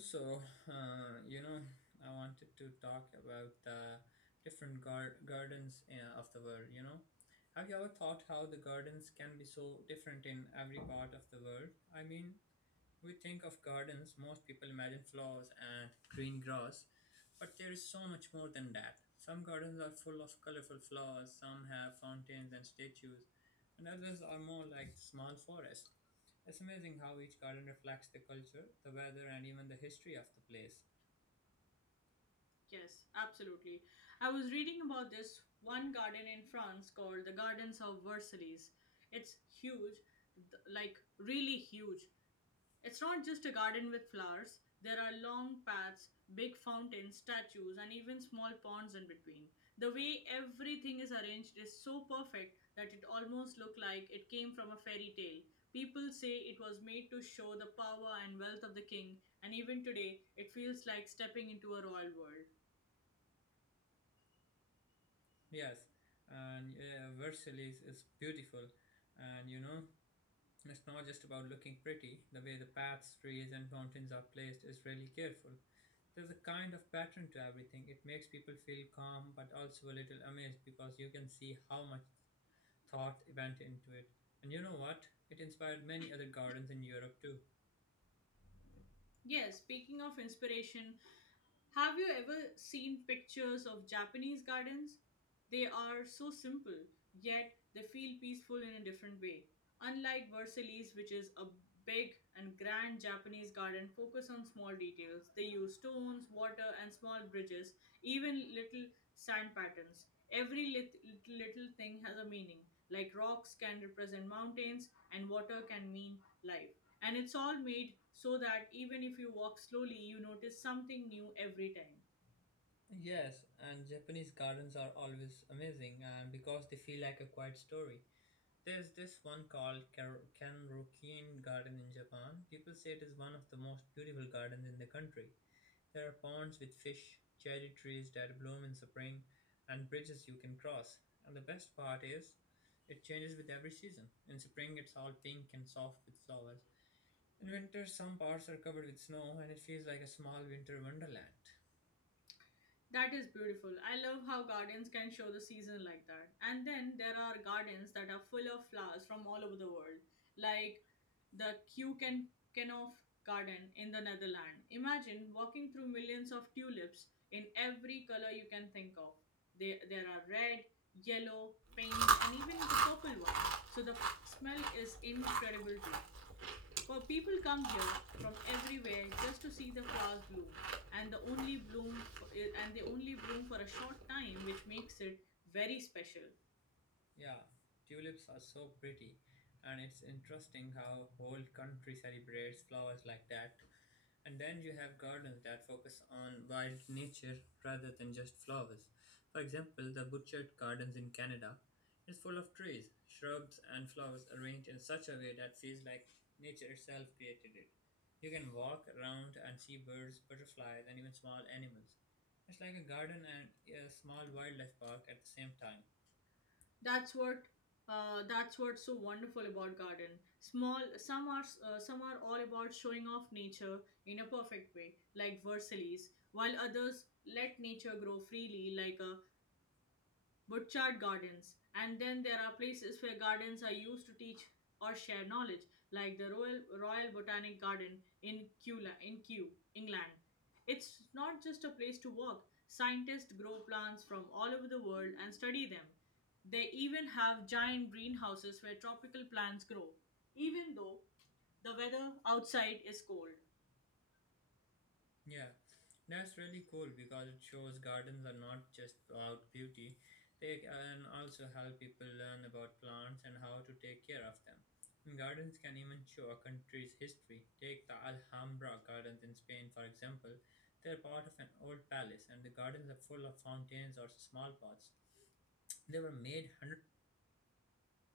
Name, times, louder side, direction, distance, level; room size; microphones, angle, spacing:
voice 1, 0.0-7.0 7.3-12.4 13.0-23.2 23.8-25.9 26.5-30.8 65.5-65.9 66.3-69.9 70.6-82.0 82.9-84.0 84.4-87.4 122.9-128.4 128.7-142.3 142.9-147.0 147.4-151.6 187.2-187.5 187.9-201.6 202.1-207.7 208.2-211.9 212.5-215.8 255.3-264.6 265.1-275.3 275.7-276.7, left 2 dB, 60° left, 1.7 m, -50 dB
voice 2, 32.7-38.7 39.1-40.0 40.4-40.9 41.2-42.1 42.8-49.5 49.8-52.5 52.8-55.4 55.7-59.2 59.4-62.5 86.0-86.1 88.7-88.8 89.2-91.2 91.7-94.9 95.5-96.9 97.1-99.4 99.8-107.7 108.0-108.9 109.2-116.7 117.0-122.0 152.9-160.0 160.4-160.8 161.3-162.3 162.5-163.0 163.3-167.0 167.3-169.1 169.5-170.6 170.9-176.0 176.9-180.6 180.9-185.2 185.5-186.3 216.8-217.4 217.9-226.1 226.3-229.2 230.5-234.5 234.8-235.6 235.9-240.2 240.7-242.4 242.7-245.9 246.4-250.0 250.4-251.0 251.6-253.4, left 3 dB, 80° left, 2.3 m, -44 dB
Chewing mastication, 171.7-184.9, right 4 dB, 65° right, 3.4 m, -42 dB
10.5 x 5.4 x 8.0 m
head